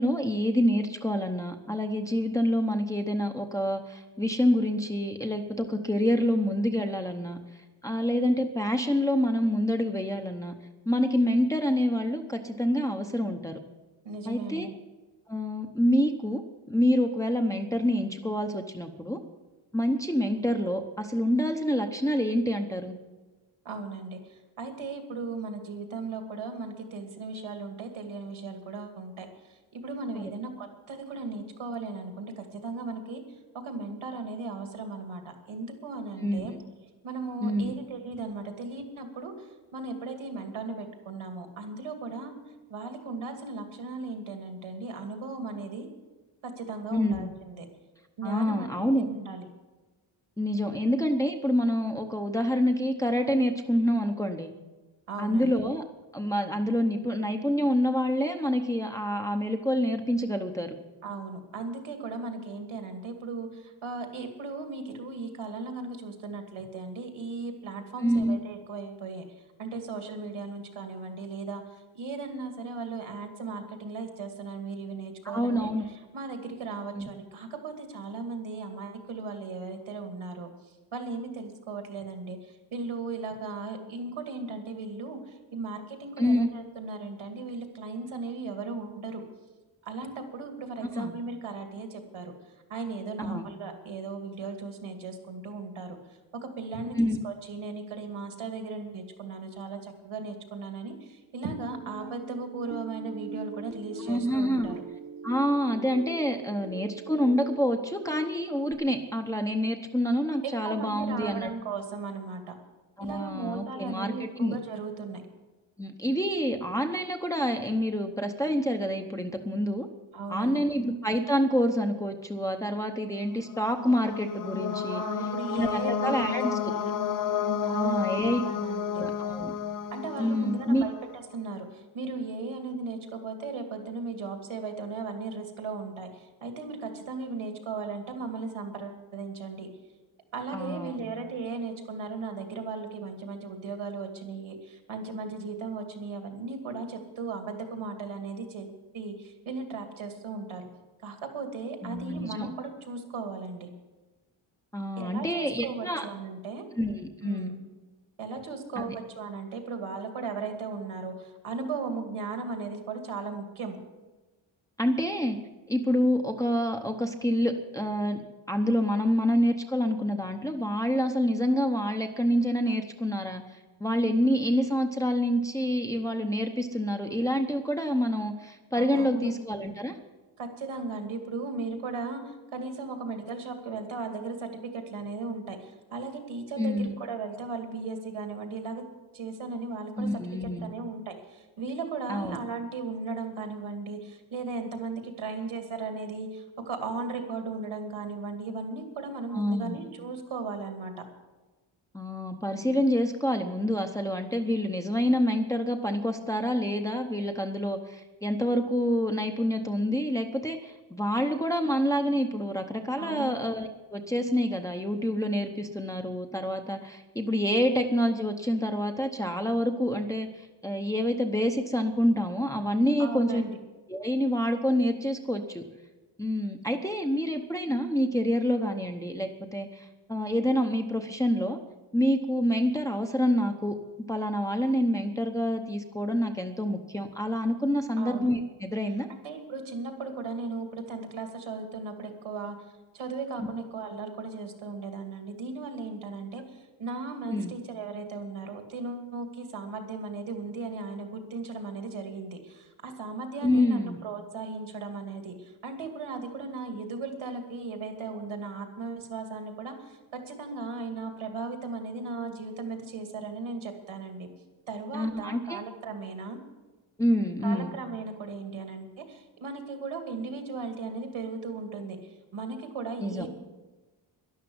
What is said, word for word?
లో ఏది నేర్చుకోవాలన్నా, అలాగే జీవితంలో మనకి ఏదైనా ఒక విషయం గురించి, లేకపోతే ఒక కెరియర్‌లో ముందుకెళ్ళాలన్నా, ఆహ్, లేదంటే ప్యాషన్‌లో మనం ముందడుగు వేయాలన్నా, మనకి మెంటర్ అనేవాళ్ళు ఖచ్చితంగా అవసరం ఉంటారు. నిజమే అయితే అండి. ఆహ్, మీకు మీరు ఒకవేళ మెంటర్‌ని ఎంచుకోవాల్సొచ్చినప్పుడు, మంచి మెంటర్‌లో అసలు ఉండాల్సిన లక్షణాలు ఏంటి అంటారు? అవునండి. అయితే ఇప్పుడు మన జీవితంలో కూడా మనకి తెలిసిన విషయాలుంటాయి, తెలియని విషయాలు కూడా ఉంటాయి. ఇప్పుడు మనం అవును. ఏదైనా కొత్తది కూడా నేర్చుకోవాలి అని అనుకుంటే ఖచ్చితంగా మనకి ఒక మెంటార్ అనేది అవసరం అనమాట. ఎందుకు అనంటే హ్మ్. మనము హ్మ్. ఏది తెలీదనమాట. తెలియనప్పుడు మనం ఎప్పుడైతే ఈ మెంటార్‌ని పెట్టుకున్నామో అందులో కూడా వాళ్ళకి ఉండాల్సిన లక్షణాలు ఏంటనంటే అండి అనుభవం అనేది ఖచ్చితంగా హ్మ్. ఉండాల్సిందే. ఆ! జ్ఞానం అనేది అవును. ఉండాలి. నిజం. ఎందుకంటే ఇప్పుడు మనం ఒక ఉదాహరణకి కరాటే నేర్చుకుంటున్నాం అనుకోండి. అందులో అవునండి. మ అందులో నిపు నైపుణ్యం ఉన్నవాళ్ళే మనకి ఆహ్, ఆ మెళకువలు నేర్పించగలుగుతారు. అవును. అందుకే కూడా మనకేంటి అనంటే ఇప్పుడు ఆహ్, ఇప్పుడు మీరు ఈ కాలంలో గనక చూస్తున్నట్లయితే అండి, ఈ ప్లాట్‌ఫార్మ్స్ హ్మ్. ఏవైతే ఎక్కువైపోయాయి అంటే సోషల్ మీడియా నుంచి కానివ్వండి, లేదా ఏదన్నా సరే వాళ్ళు యాడ్స్ మార్కెటింగ్‌లా ఇచ్చేస్తున్నారు. మీరు ఇవి నేర్చుకోవాలంటే అవునవును. మా దగ్గరికి రావచ్చు హ్మ్. అని. కాకపోతే చాలామంది అమాయకులు వాళ్ళు ఎవరైతే ఉన్నారో వాళ్ళేమి తెలుసుకోవట్లేదండి. వీళ్ళు ఇలాగా ఇంకోటేంటంటే వీళ్ళు ఈ మార్కెటింగ్ కూడా ఎలా హ్మ్. చేస్తున్నారంటే అండి, వీళ్ళ క్లయింట్స్ అనేవి ఎవరు ఉండరు. అలాంటప్పుడు ఇప్పుడు ఫర్ ఆహా! ఎగ్జాంపుల్ మీరు కరాటీయే చెప్పారు. ఆయన ఏదో ఆ! నార్మల్‌గా ఏదో వీడియోలు చూసి నేర్చేసుకుంటూ ఉంటారు. ఒక పిల్లాడిని హ్మ్. తీసుకొచ్చి నేనిక్కడ ఈ మాస్టర్ దగ్గర నేర్చుకున్నాను. చాలా చక్కగా నేర్చుకున్నానని ఇలాగా అబద్ధపు పూర్వమైన వీడియోలు కూడా రిలీజ్ చేస్తూ ఆహాహా! ఉంటారు. ఆ! అదే అంటే ఆహ్, నేర్చుకొని ఉండకపోవచ్చు. కానీ ఊరికనే అట్లా నేను నేర్చుకున్నాను. నాకు ఎక్కువ చాలా మంది బావుంది రావడం అన్నట్టు. కోసం అన్నమాట. ఆ! ఇలాగ ఓకే. మోసాలనేవి మార్కెటింగ్. ఎక్కువగా జరుగుతున్నాయి. హ్మ్. ఇవి ఆన్‌లైన్‌లో కూడా ఎ మీరు ప్రస్తావించారు గదా! ఇప్పుడు ఇంతకు ముందు. అవునండి. ఆన్‌లైన్‌లో ఇప్పుడు పైథాన్ కోర్స్ అనుకోవచ్చు. ఆ తర్వాత ఇదేంటి స్టాక్ మార్కెట్ గురించి ఇప్పుడు ఇలా ఏఐ రకరకాల యాడ్స్. గురించి ఆ! ఏఐ అవునండి. కూడా. అవును. అంటే వాళ్ళు హ్మ్. ముందుగానే మీ భయపెట్టేస్తున్నారు. మీరు ఏఐ అనేది నేర్చుకోకపోతే రేపొద్దున మీ జాబ్స్ ఏవైతే ఉన్నాయో అవన్నీ రిస్క్‌లో ఉంటాయి. అయితే మీరు ఖచ్చితంగా ఇవి నేర్చుకోవాలంటే మమ్మల్ని సంప్రదించండి. ఆ! అలాగే వీళ్ళు ఎవరైతే ఏఐ నేర్చుకున్నారో నా దగ్గర వాళ్ళకి మంచి మంచి ఉద్యోగాలు వచ్చినియి. మంచి మంచి జీతం వచ్చినియి. అవన్నీ కూడా చెప్తూ అబద్ధపు మాటలనేది చెప్పి వీళ్ళని ట్రాప్ చేస్తూ ఉంటారు. కాకపోతే ఆ! అది నిజం. మనం కూడా చూసుకోవాలండి. ఆ! ఎలా అంటే ఎట్లా. చూసుకోవచ్చు అనంటే హ్మ్. హ్మ్. హ్మ్. ఎలా అదే. చూసుకోవచ్చు అనంటే, ఇప్పుడు వాళ్ళు కూడా ఎవరైతే ఉన్నారో, అనుభవము, జ్ఞానం అనేది కూడా చాలా ముఖ్యము. అంటే ఇప్పుడు ఒక, ఒక స్కిల్ ఆహ్, అందులో మనం, మనం నేర్చుకోవాలనుకున్న దాంట్లో వాళ్ళసలు నిజంగా వాళ్ళెక్కడి నుంచైనా నేర్చుకున్నారా? వాళ్ళెన్ని, ఎన్ని ఎన్ని సంవత్సరాల నుంచి వాళ్ళు నేర్పిస్తున్నారు? ఇలాంటివి కూడా మనం పరిగణలోకి అవును. తీసుకోవాలంటారా? ఖచ్చితంగా అండి. ఇప్పుడు మీరు కూడా కనీసం ఒక మెడికల్ షాప్‌కి వెళ్తే వాళ్ళ దగ్గర సర్టిఫికేట్‌లనేవి ఉంటాయి. అలాగే టీచర్ హ్మ్. దగ్గరికి కూడా వెళ్తే వాళ్ళు బీఎస్సీ గానివ్వండి, ఇలాగ చేశానని వాళ్ళకి కూడా హ్మ్. సర్టిఫికేట్స్ హ్మ్. అనేవి ఉంటాయి. వీళ్ళు కూడా అవును. అలాంటివి ఉండడం కానివ్వండి, లేదా ఎంతమందికి ట్రైన్ చేశారనేది ఒక ఆన్ రికార్డ్ ఉండడం కానివ్వండి, ఇవన్నీ కూడా మనం ఆ! ముందుగానే చూసుకోవాలనమాట. ఆ! పరిశీలన జేసుకోవాలి ముందు అసలు. అంటే వీళ్ళు నిజమైన మెంటర్‌గా పనికొస్తారా? లేదా? వీళ్ళకందులో ఎంతవరకు నైపుణ్యత ఉంది? లేకపోతే వాళ్ళు కూడా మనలాగానే ఇప్పుడు రకరకాల అవును. ఆహ్, వచ్చేసినాయి గదా! యూట్యూబ్‌లో నేర్పిస్తున్నారు. తర్వాత ఇప్పుడు ఏఐ టెక్నాలజీ వచ్చిన తర్వాత చాలా వరకు అంటే ఆహ్, ఏవైతే బేసిక్స్ అనుకుంటామో అవన్నీ కొంచెం అవునండి. ఏఐని వాడుకొని నేర్చేసుకోవచ్చు. హ్మ్. అయితే మీరెప్పుడైనా మీ కెరియర్‌లో గానియండి, లేకపోతే ఆహ్, ఏదైనా మీ ప్రొఫెషన్‌లో మీకు మెంటర్ అవసరం నాకు, పలానా వాళ్ళని నేను మెంటర్‌గా తీసుకోవడం నాకెంతో ముఖ్యం. అలా అనుకున్న సందర్భం అవును. ఏదైనా ఎదురైందా? అంటే ఇప్పుడు చిన్నప్పుడు కూడా నేను ఇప్పుడు టెన్త్ క్లాస్‌లో చదువుతున్నప్పుడు ఎక్కువ చదువే హ్మ్. కాకుండా ఎక్కువ అల్లరి కూడా చేస్తూ ఉండేదాన్నండి. దీనివల్ల ఏంటనంటే నా మ్యాథ్స్ హ్మ్. టీచర్ ఎవరైతే ఉన్నారో తినుకి సామర్థ్యం అనేది ఉంది అని ఆయన గుర్తించడం అనేది జరిగింది. ఆ సామర్థ్యాన్ని నన్ను హ్మ్. ప్రోత్సహించడం అనేది అంటే ఇప్పుడు అది కూడా నా ఎదుగుదలకి ఏవైతే ఉందో నా ఆత్మవిశ్వాసాన్ని కూడా ఖచ్చితంగా ఆయన ప్రభావితం అనేది నా జీవితం మీద చేశారని నేను చెప్తానండి. తరువాత ఆహా! అంటే కాలక్రమేణా హ్మ్. హ్మ్. కాలక్రమేణా కూడా ఏంటి అనంటే, మనకి కూడా ఒక ఇండివిడ్యువాలిటీ అనేది పెరుగుతూ ఉంటుంది. మనకి కూడా ఏ నిజం.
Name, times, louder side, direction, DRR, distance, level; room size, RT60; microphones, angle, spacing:
voice 1, 0.0-7.4 7.8-10.5 10.9-13.6 14.3-14.7 15.3-16.4 16.7-19.2 19.7-23.0 30.1-30.2 36.2-36.6 37.4-37.8 46.9-47.3 48.2-49.1 50.4-54.5 55.2-55.8 56.1-60.7 68.0-68.4 75.2-75.8 76.9-77.1 86.2-86.5 90.9-91.1 93.2-93.5 97.0-97.2 104.1-104.7 105.2-111.5 113.0-114.6 115.8-119.9 120.3-125.0 125.5-126.5 127.7-128.4 129.0-129.5 130.2-130.8 140.5-141.0 151.8-152.5 154.7-156.0 156.8-157.5 158.8-158.9 164.8-165.4 165.7-168.2 168.5-173.4 173.8-180.0 186.6-186.9 190.0-190.7 192.1-192.4 199.3-199.8 201.9-220.3 220.6-223.4 223.9-225.6 226.2-231.6 231.9-233.8 234.1-239.1 247.3-247.5 253.4-254.0 264.9-265.6 267.0-267.7 273.0-273.3, equal, 5° left, 4 dB, 0.8 m, -27 dB
voice 2, 14.0-14.7 23.6-29.3 29.7-33.2 33.6-36.5 37.0-39.3 39.7-42.3 42.7-45.9 46.4-47.7 48.2-49.5 55.1-55.5 61.0-69.2 69.6-75.7 76.1-80.5 80.9-89.2 89.8-92.3 92.7-96.0 96.4-104.8 110.4-112.5 113.0-115.2 120.1-120.6 124.7-126.9 127.6-129.0 129.9-139.7 140.3-148.7 148.9-150.7 151.0-153.7 155.0-156.7 157.2-157.6 158.2-163.8 178.8-179.3 180.4-188.8 189.1-190.1 190.4-201.1 213.0-213.3 223.0-223.6 238.0-238.3 239.1-242.6 242.9-264.3 264.7-266.4 267.4-272.0 272.3-273.3, right 4 dB, 75° right, 5 dB, 2.5 m, -37 dB
sound 1, 101.7-108.7, right 3 dB, 20° right, 1.0 m, -42 dB
sound 2, 123.4-131.1, left 7 dB, 45° left, 0.6 m, -31 dB
12.0 x 11.5 x 7.9 m, 1.2 s
wide cardioid pair, 170°, 49 cm